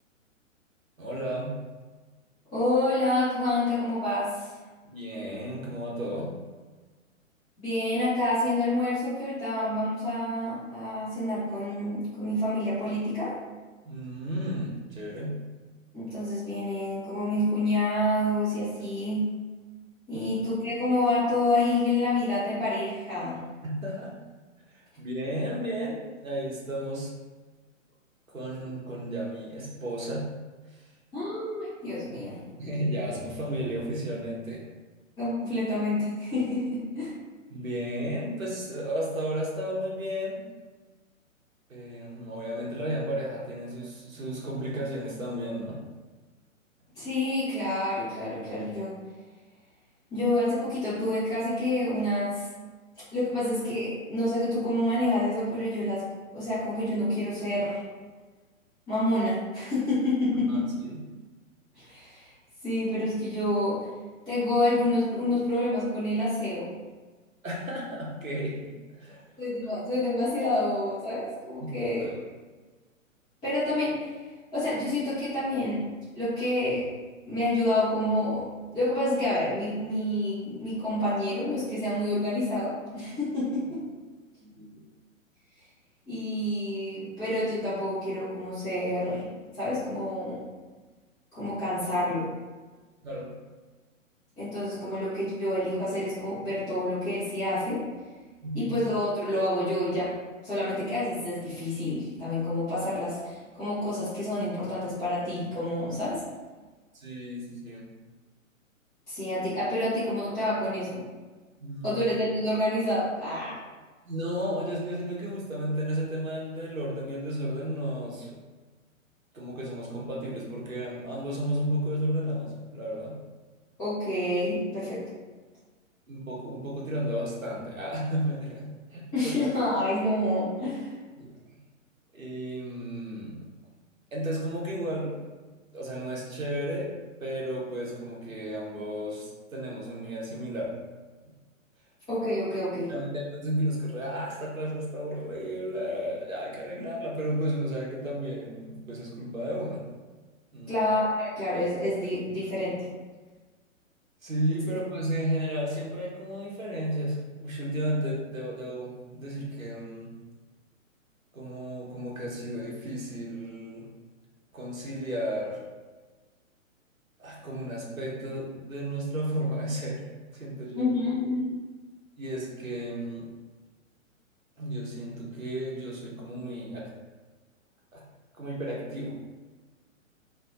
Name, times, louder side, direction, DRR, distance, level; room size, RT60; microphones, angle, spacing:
voice 1, 1.0-1.7 4.8-6.3 13.8-15.5 20.1-20.3 23.6-24.1 24.7-27.1 28.3-30.4 30.7-30.9 32.6-34.7 37.5-40.4 41.7-45.8 60.5-61.0 67.4-68.7 69.0-69.3 71.6-72.1 84.4-84.7 93.0-93.3 98.4-98.8 106.9-107.8 111.6-112.0 114.0-118.3 119.3-123.2 126.1-129.3 131.2-131.4 132.1-133.4 134.1-135.3 135.7-136.9 137.2-140.8 142.9-149.8 150.5-150.9 154.2-160.1 161.3-163.9 164.5-165.6 167.2-170.0 170.3-170.9 172.2-173.3 174.6-176.9 177.9-178.0 178.4-179.2, equal, 85° right, -3 dB, 0.8 m, -33 dB
voice 2, 2.5-4.6 7.6-13.3 15.9-19.2 20.1-23.4 31.1-32.4 35.2-37.1 47.0-48.9 50.1-52.5 53.1-56.0 56.3-57.8 58.9-60.7 61.7-62.3 62.6-63.8 64.3-66.7 69.4-72.1 73.4-74.1 74.5-75.8 76.1-76.9 77.3-78.5 78.7-83.8 86.1-90.4 91.3-92.3 94.4-97.8 98.5-100.2 100.4-106.2 109.1-111.0 111.8-113.6 123.8-125.0 129.1-130.9 142.1-142.9 150.7-152.9 170.7-171.4, left 1 dB, 10° left, -14 dB, 0.6 m, -28 dB
2.5 x 2.2 x 2.4 m, 1.3 s
figure-of-eight pair, 120°, 41 cm